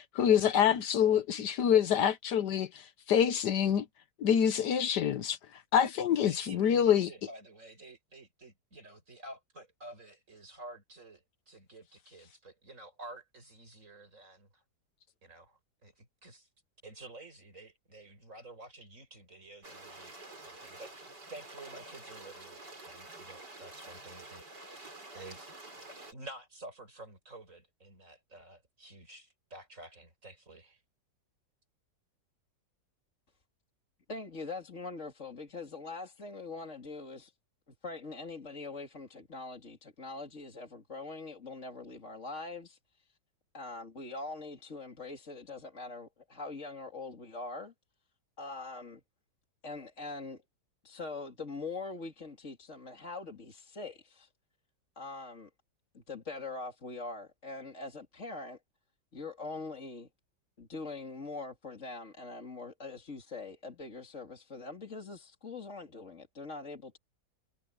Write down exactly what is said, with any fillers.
who is absolute, who is actually facing these issues. I think it's Easy to use it, really, by the way. They, they, they, you know, the output of it is hard to to give to kids, but you know, art is easier than, you know, because kids are lazy. They they'd rather watch a YouTube video than read something. But thankfully, my kids are literate, and we don't. That's one thing that we, they've not suffered from COVID in that uh, huge backtracking. Thankfully. Thank you. That's wonderful, because the last thing we want to do is frighten anybody away from technology. Technology is ever growing. It will never leave our lives. Um, we all need to embrace it. It doesn't matter how young or old we are. Um, and and so the more we can teach them how to be safe, um, the better off we are. And as a parent, you're only doing more for them, and a more, as you say, a bigger service for them, because the schools aren't doing it. They're not able to.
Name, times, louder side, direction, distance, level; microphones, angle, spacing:
voice 1, 0.2-3.8 4.2-5.4 5.7-7.1, left 8 dB, 80° left, 1.5 m, -26 dB
voice 2, 5.8-14.6 15.2-16.5 16.8-24.9 25.1-25.8 26.1-30.8, right 2 dB, 50° right, 8.1 m, -50 dB
sound 1, 19.6-26.1, right 2 dB, 85° right, 6.6 m, -49 dB
voice 3, 34.1-37.3 37.8-42.8 43.5-47.7 48.4-49.0 49.6-50.4 50.8-54.3 55.0-55.5 55.9-58.6 59.1-60.1 60.6-67.0, left 3 dB, 45° left, 2.8 m, -43 dB
omnidirectional pair, 1.8 m